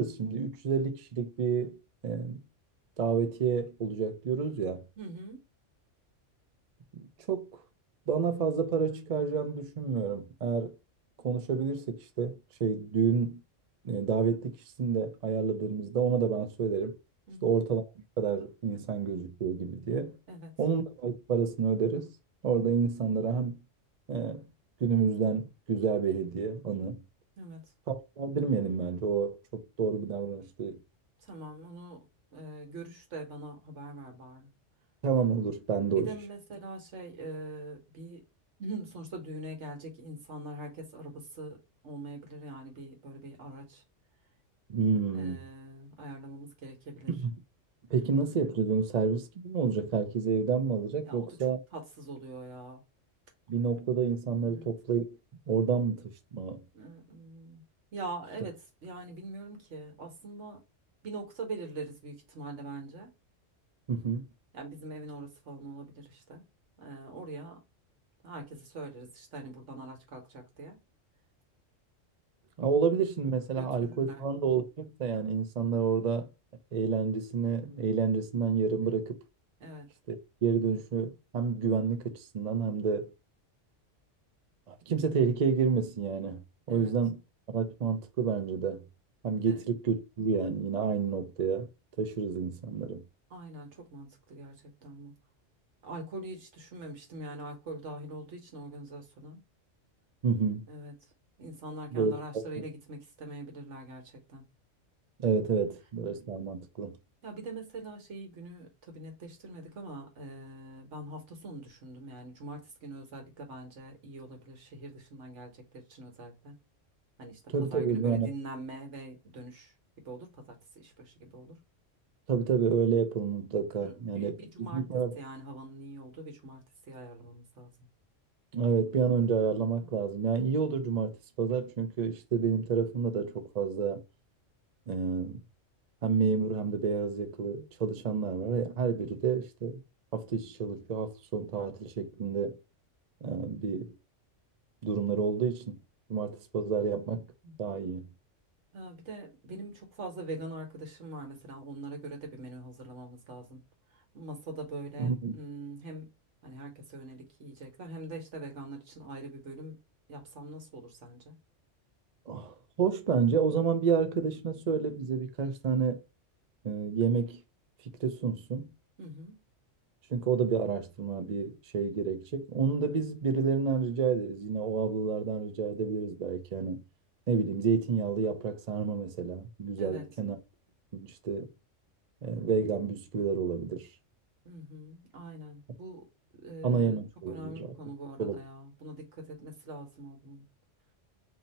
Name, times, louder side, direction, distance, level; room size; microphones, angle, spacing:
voice 1, 0.0-2.4 3.0-4.8 6.9-7.6 8.1-10.7 11.2-13.4 13.8-17.0 17.4-17.8 18.2-20.2 20.6-22.1 22.4-23.6 24.1-24.5 24.8-27.0 27.9-30.8 35.0-36.2 44.7-45.4 47.1-47.3 47.9-51.6 53.5-55.0 55.5-56.0 56.3-56.6 63.9-64.2 72.6-76.3 76.7-79.2 80.1-80.2 80.4-83.1 84.7-86.4 86.7-87.2 87.5-88.8 89.2-91.7 92.0-93.0 100.2-100.7 101.9-102.2 105.2-107.0 117.5-118.3 122.3-125.2 128.5-134.0 134.9-135.3 136.0-139.8 140.1-142.6 143.2-143.9 144.8-145.8 146.1-147.3 147.6-148.1 155.0-155.3 162.3-166.0 166.6-167.4 168.0-168.7 170.1-176.8 177.3-180.4 180.9-181.5 182.2-183.9 186.6-187.7 188.2-188.4, right 6 dB, 50° right, 0.5 m, -29 dB
voice 2, 5.0-5.4 17.3-17.6 20.3-20.5 27.4-27.6 31.2-32.0 32.3-34.5 35.9-38.2 38.6-41.6 41.8-43.8 45.1-47.1 51.0-51.3 51.7-52.8 54.4-54.7 56.7-57.6 57.9-60.6 61.0-63.1 64.5-66.4 66.8-67.6 68.2-70.8 73.5-74.2 78.8-79.1 79.6-79.9 86.7-86.9 89.4-89.6 93.3-94.5 94.8-95.1 95.8-99.4 100.7-100.9 101.4-104.4 107.2-116.5 117.2-117.4 117.7-119.7 120.0-120.4 120.7-121.6 123.8-124.8 125.2-126.6 126.9-127.7 147.4-147.7 148.7-153.6 153.9-156.1 156.4-159.7 160.1-161.3 169.0-169.4 179.8-180.1 184.4-186.0 186.4-187.0 187.3-190.4, right 2 dB, 70° right, 1.5 m, -43 dB
2.8 x 2.8 x 3.9 m
omnidirectional pair, 1.3 m